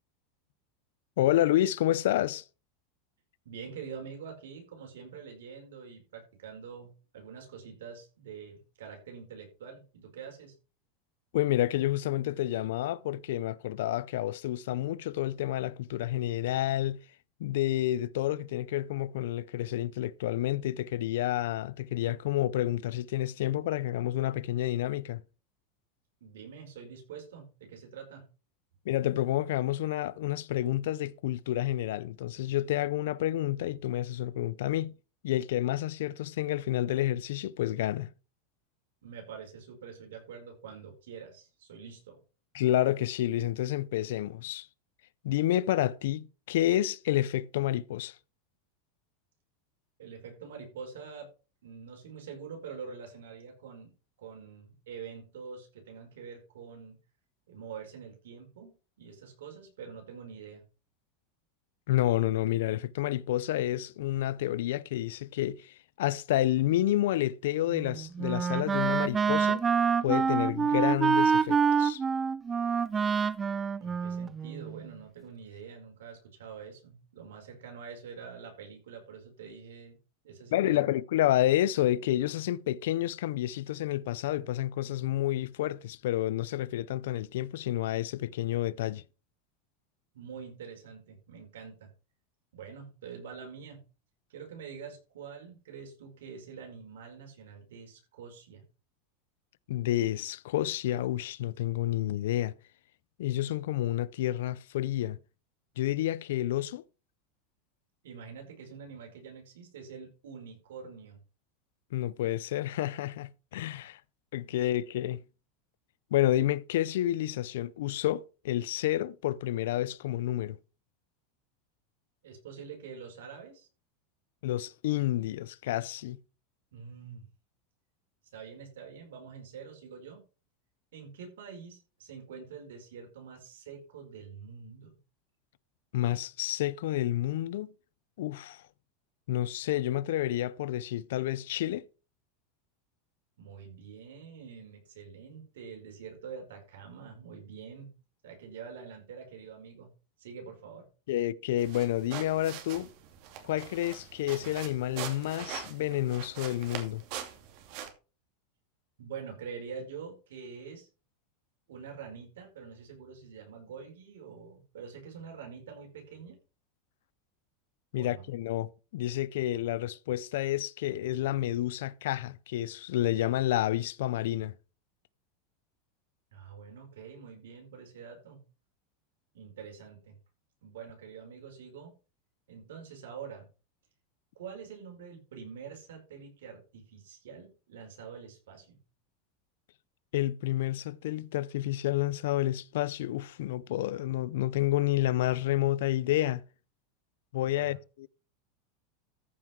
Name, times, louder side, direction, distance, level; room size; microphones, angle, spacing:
voice 1, 1.2-2.4 11.3-17.0 17.4-25.2 28.9-34.9 35.2-38.1 42.5-44.7 45.2-48.1 61.9-69.6 70.0-72.0 80.5-89.0 99.7-102.5 103.2-105.2 105.8-106.8 111.9-114.0 114.3-115.2 116.1-120.6 124.4-126.2 135.9-137.7 138.2-138.6 139.3-141.8 151.1-152.9 153.4-157.0 167.9-174.5 190.1-196.4 197.3-198.1, left 13 dB, 80° left, 0.6 m, -29 dB
voice 2, 3.5-10.5 26.2-28.3 39.0-42.2 50.0-51.3 51.6-57.0 57.5-58.7 59.0-60.6 73.8-80.0 80.2-80.9 90.1-91.9 92.5-93.8 94.3-98.7 108.0-111.2 113.7-113.8 114.5-114.6 122.2-123.7 126.7-127.3 128.3-130.2 130.9-135.0 143.4-147.9 148.2-149.9 150.2-150.9 159.0-160.9 161.7-166.4 168.0-168.3 176.3-178.4 179.3-180.2 180.6-181.9 182.5-183.5 184.4-188.8 197.4-197.8, right 6 dB, 90° right, 5.2 m, -45 dB
Wind instrument woodwind instrument, 67.7-74.8, right 6 dB, 20° right, 0.5 m, -27 dB
sound 1, 151.6-157.9, right 9 dB, 60° right, 2.6 m, -43 dB
14.0 x 5.7 x 4.7 m
supercardioid pair, 130°, 0 cm